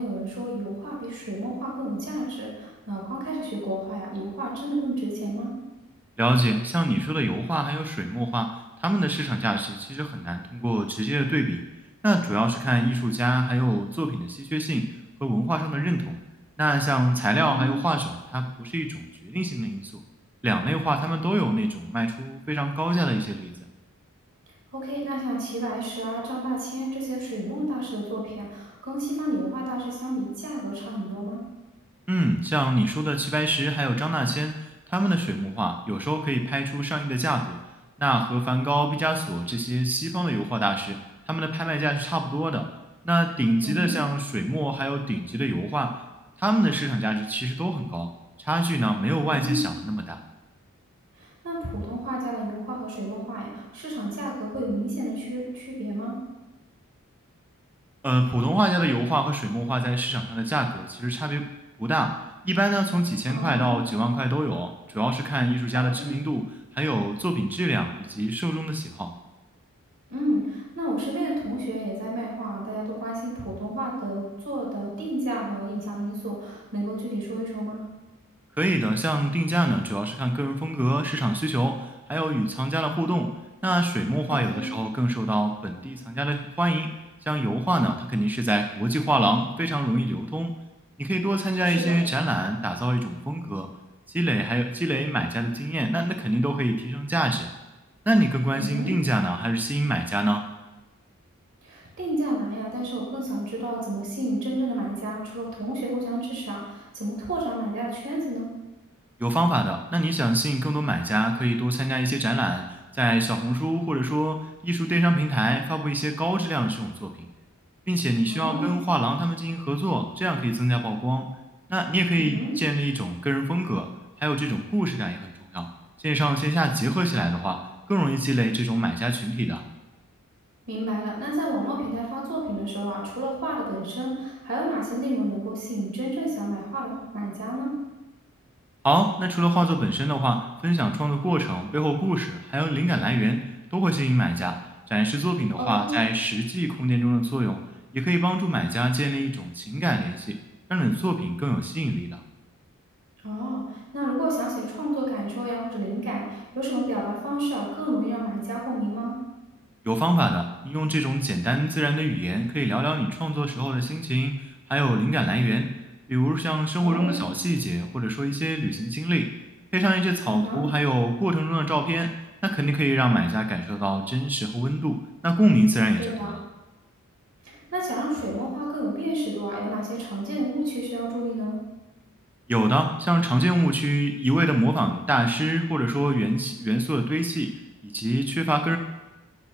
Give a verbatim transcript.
有人说油画比水墨画更有价值，那刚开始学国画呀，油画真的更值钱吗？了解，像你说的油画还有水墨画，它们的市场价值其实很难通过直接的对比。那主要是看艺术家还有作品的稀缺性和文化上的认同。那像材料还有画种，它不是一种决定性的因素。两类画它们都有那种卖出非常高价的一些例子。OK，那像齐白石啊、张大千这些水墨大师的作品啊，跟西方油画大师相比，价格差很多吗？嗯，像你说的齐白石还有张大千，他们的水墨画有时候可以拍出上亿的价格。那和梵高、毕加索这些西方的油画大师，他们的拍卖价是差不多的。那顶级的嗯，像水墨还有顶级的油画，他们的市场价值其实都很高，差距呢没有外界想的那么大。那普通画家的油画和水墨画呀，市场价格会有明显的区区别吗？呃，普通画家的油画和水墨画在市场上的价格其实差别不大，一般呢从几千块到几万块都有，主要是看艺术家的知名度，还有作品质量以及受众的喜好。嗯，那我身边的同学也在卖画，大家都关心普通画的做的定价和影响因素，能够具体说一说吗？可以的，像定价呢，主要是看个人风格、市场需求，还有与藏家的互动。那水墨画有的时 OK，候更受到本地藏家的欢迎，像油画呢，它肯定是在国际画廊非常容易流通。你可以多参加一些是的。展览，打造一种风格，积累还有积累买家的经验，那那肯定都可以提升价值。那你更关心定嗯，价呢，还是吸引买家呢？定价难呀，但是我更想知道怎么吸引真正的买家。除了同学互相支持啊，怎么拓展买家的圈子呢？有方法的。那你想吸引更多买家，可以多参加一些展览，在小红书或者说艺术电商平台发布一些高质量的这种作品，并且你需要跟画廊他们进行合作，这样可以增加曝光。那你也可以嗯，建立一种个人风格，还有这种故事感也很重要。线上线下结合起来的话，更容易积累这种买家群体的。明白了。那在网络平台发作品的时候啊，除了画的本身，还有哪些内容能够吸引真正想买画的买家呢？好，那除了画作本身的话，分享创作过程、背后故事，还有灵感来源，都会吸引买家。展示作品的话，在哦，实际空间中的作用，也可以帮助买家建立一种情感联系，让你的作品更有吸引力的。哦，那如果想写创作感受呀或者灵感，有什么表达方式啊更容易让买家共鸣吗？有方法的，你用这种简单自然的语言，可以聊聊你创作时候的心情，还有灵感来源，比如像生活中的小哦，细节，或者说一些旅行经历，配上一些草图，还啊，有过程中的照片，那肯定可以让买家感受到真实和温度，那共鸣自然也就多了。对的。那想让水墨画更有辨识度啊，有哪些常见的误区需要注意呢？有的像常见误区，一味的模仿大师，或者说元气元素的堆砌，以及缺乏个人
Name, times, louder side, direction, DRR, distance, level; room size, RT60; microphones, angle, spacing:
voice 1, 0.0-5.5 17.3-17.7 24.7-31.4 43.6-44.0 49.2-49.6 51.4-56.2 63.3-63.7 65.7-66.1 70.1-77.8 84.3-84.6 91.6-91.8 98.5-98.9 101.6-108.5 118.3-118.7 122.2-122.5 130.7-137.7 145.6-145.9 153.2-159.1 166.8-167.2 170.3-170.6 176.0-176.3 177.4-181.6, right 1 dB, 60° right, -3 dB, 1.6 m, -30 dB
voice 2, 6.2-8.5 8.8-11.6 12.0-14.9 15.2-16.2 16.6-20.0 20.4-23.5 32.1-34.5 34.9-37.6 38.0-41.0 41.3-42.7 43.0-45.9 46.4-48.1 48.4-50.2 58.0-61.5 61.8-62.1 62.4-66.4 66.7-69.1 78.6-83.3 83.6-86.9 87.3-90.5 91.0-93.7 94.1-97.5 98.1-100.4 109.2-112.6 112.9-117.3 117.9-121.3 121.7-123.9 124.2-125.7 126.0-127.6 127.9-129.6 138.8-143.4 143.7-144.6 144.9-147.6 147.9-150.4 150.7-152.2 159.8-164.4 164.7-165.7 166.1-169.3 169.7-172.1 172.4-176.4 182.5-187.5 187.8-188.8, right 1 dB, 10° right, 5 dB, 0.5 m, -25 dB
8.2 x 3.0 x 5.7 m, 1.1 s
head